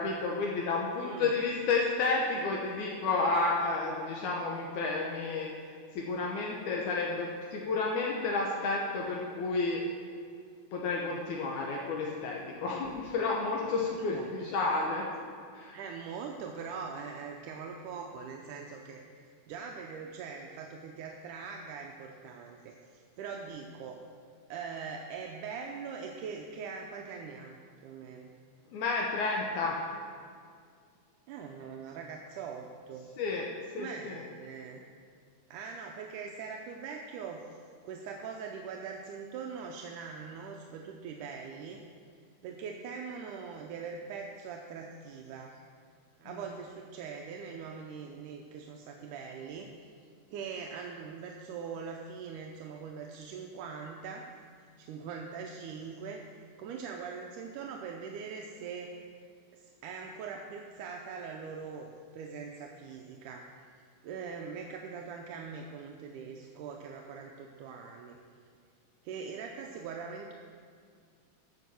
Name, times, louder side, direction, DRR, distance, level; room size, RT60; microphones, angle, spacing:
voice 1, 0.0-5.5 5.9-9.8 10.7-15.1 15.5-15.8 28.7-29.8 33.2-33.5 33.7-34.2 46.3-46.4, left 3 dB, 70° left, -2 dB, 2.3 m, -31 dB
voice 2, 14.0-14.5 15.7-24.0 24.5-27.6 27.8-28.3 31.3-33.1 33.8-34.8 35.5-37.6 37.8-41.8 42.4-45.6 46.2-49.7 50.3-54.3 54.8-56.2 56.6-58.9 59.5-63.5 64.0-68.2 69.0-70.3, right 6 dB, 80° right, 2 dB, 2.1 m, -42 dB
14.0 x 5.9 x 6.9 m, 2.1 s
omnidirectional pair, 3.7 m